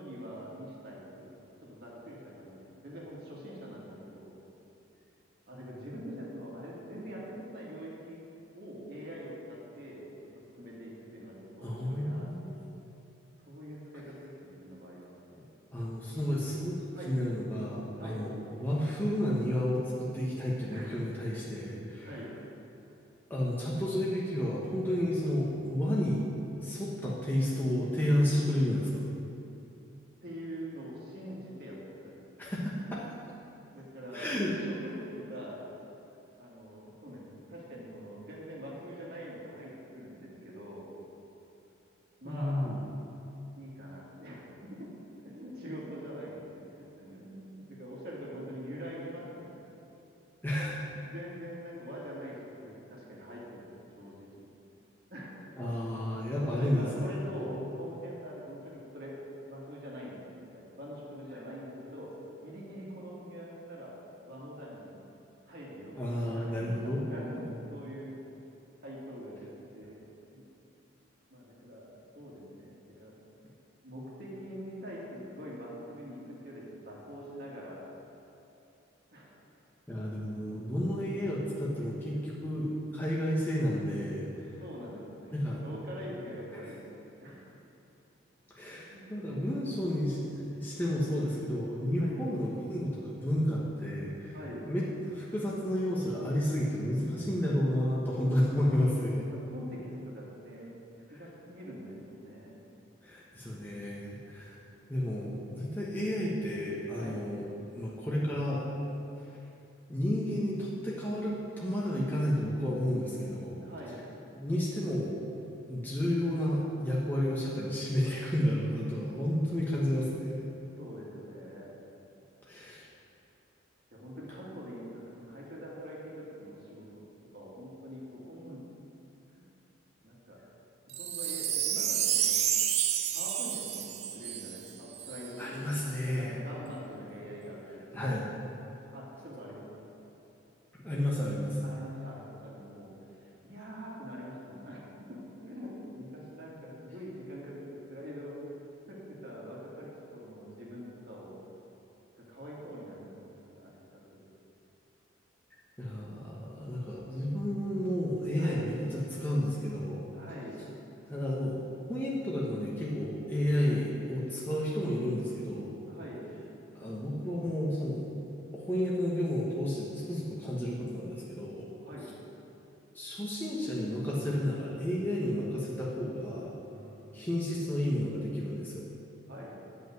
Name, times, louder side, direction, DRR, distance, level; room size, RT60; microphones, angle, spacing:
voice 1, 0.0-4.4 5.5-8.3 8.5-10.0 10.3-12.5 13.4-15.1 16.9-17.1 17.9-18.2 20.7-21.0 22.0-22.3 30.2-32.3 33.7-35.6 36.4-40.9 42.2-42.7 43.6-44.9 45.2-49.6 51.0-54.5 55.1-55.5 56.0-59.2 59.5-62.1 62.4-63.9 64.3-65.0 65.5-66.5 66.8-68.3 68.8-69.5 69.7-70.5 71.3-73.2 73.8-77.8 79.1-79.4 80.4-80.7 81.0-81.4 81.8-82.5 84.6-86.8 87.2-87.5 88.7-89.5 92.0-92.2 94.3-94.7 98.2-100.7 101.1-102.5 104.7-104.8 106.9-107.3 113.6-114.0 120.8-121.7 123.9-126.9 127.3-128.7 129.3-129.5 130.0-130.4 131.0-132.5 133.1-135.9 136.1-138.1 138.9-139.8 141.6-147.6 147.9-148.4 148.8-151.3 152.2-153.8 158.4-158.7 160.1-160.6 163.6-163.9 165.9-166.3 171.8-172.1 176.7-177.2 179.3-179.6, equal, 50° right, -5 dB, 2.3 m, -44 dB
voice 2, 11.6-12.7 15.7-16.8 17.1-22.1 23.3-26.2 26.6-29.0 32.4-33.2 34.1-34.5 42.2-42.8 50.4-50.7 55.6-57.1 66.0-67.0 79.9-84.5 85.3-85.6 88.5-94.3 94.6-99.2 103.0-104.6 104.9-107.5 107.7-108.7 109.9-113.6 114.3-115.1 115.7-120.3 122.5-122.9 135.4-136.4 137.9-138.3 140.7-141.6 155.8-160.1 161.1-165.8 166.7-168.1 168.5-171.7 172.9-176.5 177.1-178.9, equal, 10° left, -6 dB, 1.1 m, -31 dB
Wind chime, 130.9-135.3 135.8-135.9, right 10 dB, 35° right, 0.3 m, -30 dB
10.0 x 5.6 x 7.8 m, 2.9 s
head